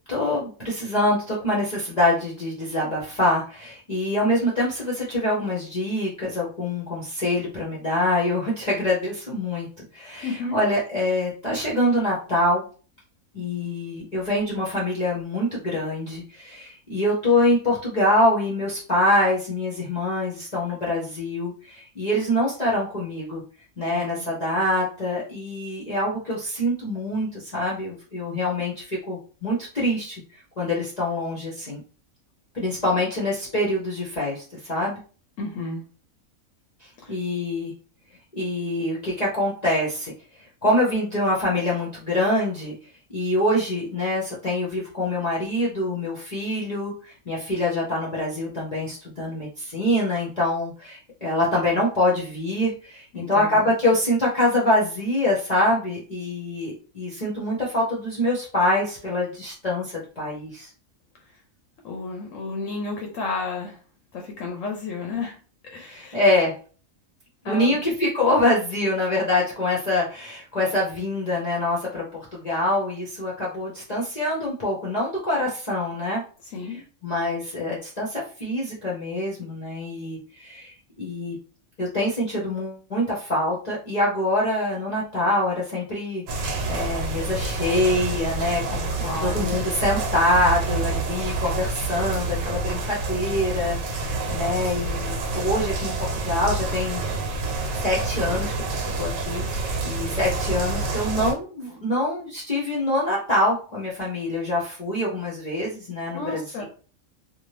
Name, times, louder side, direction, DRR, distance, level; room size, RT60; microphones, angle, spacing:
voice 1, 0.1-9.7 9.9-12.7 13.3-23.4 23.8-30.2 30.6-31.8 32.5-35.0 36.8-37.7 38.3-40.1 40.6-42.7 43.1-60.7 65.9-66.5 67.4-76.2 77.0-81.4 81.8-97.0 97.7-98.5 99.0-106.6, left 1 dB, 35° left, -6 dB, 0.7 m, -25 dB
voice 2, 10.2-10.6 23.9-24.3 35.4-35.8 37.0-37.1 53.1-53.6 61.8-63.8 64.1-65.4 65.6-66.2 67.4-67.8 76.5-76.8 88.9-89.6 106.1-106.6, left 3 dB, 70° left, 1 dB, 1.0 m, -32 dB
sound 1, 86.3-101.3, right 3 dB, 70° right, 1.1 m, -28 dB
2.7 x 2.4 x 3.2 m, 0.38 s
omnidirectional pair, 1.5 m